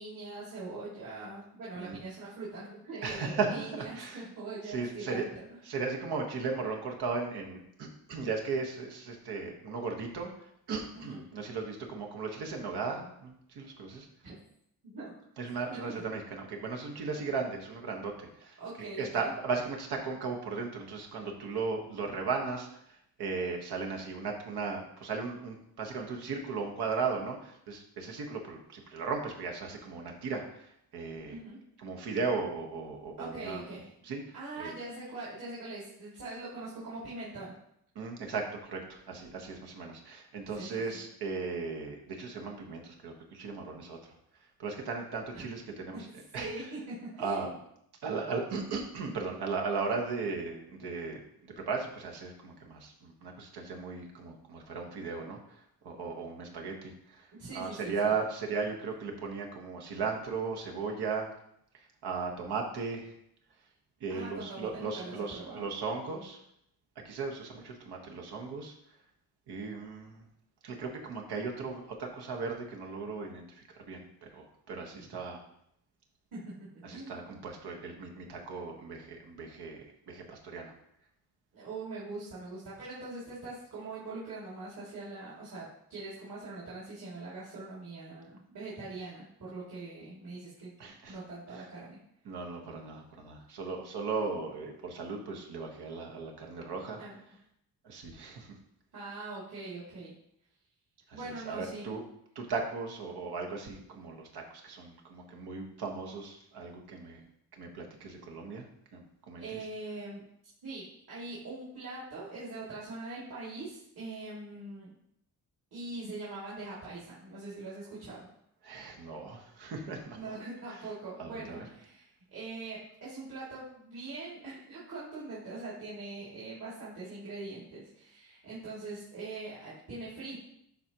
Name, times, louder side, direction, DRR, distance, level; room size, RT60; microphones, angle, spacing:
voice 1, 0.0-5.3 10.9-11.2 14.8-15.2 15.7-16.0 17.1-17.2 18.6-19.3 31.3-31.6 33.2-33.9 34.3-37.5 40.6-40.7 45.3-45.4 46.3-47.5 57.4-57.9 64.1-65.7 74.9-75.0 76.3-76.5 76.9-77.4 81.5-90.7 91.1-92.0 97.0-97.2 98.9-100.1 101.1-101.9 109.4-110.2 110.6-114.9 115.7-118.2 120.1-130.4, right 3 dB, 55° right, -9 dB, 2.7 m, -42 dB
voice 2, 3.0-4.2 4.7-5.3 5.6-10.3 10.7-14.1 15.4-18.6 19.0-31.4 31.8-33.6 34.0-34.2 34.6-34.7 37.9-44.0 44.6-46.0 46.3-46.7 47.2-47.5 48.0-55.4 55.8-57.3 57.5-61.3 62.0-63.1 64.0-66.4 67.0-68.7 69.5-70.2 70.6-75.4 76.8-80.7 90.8-91.2 91.5-91.6 92.2-97.0 97.8-98.5 101.1-102.0 102.3-107.2 107.5-108.7 108.9-109.6 118.6-120.2 120.7-120.8 121.2-121.6, right 4 dB, 90° right, 1 dB, 1.4 m, -36 dB
11.5 x 4.1 x 3.0 m, 0.74 s
cardioid pair, 130°, 38 cm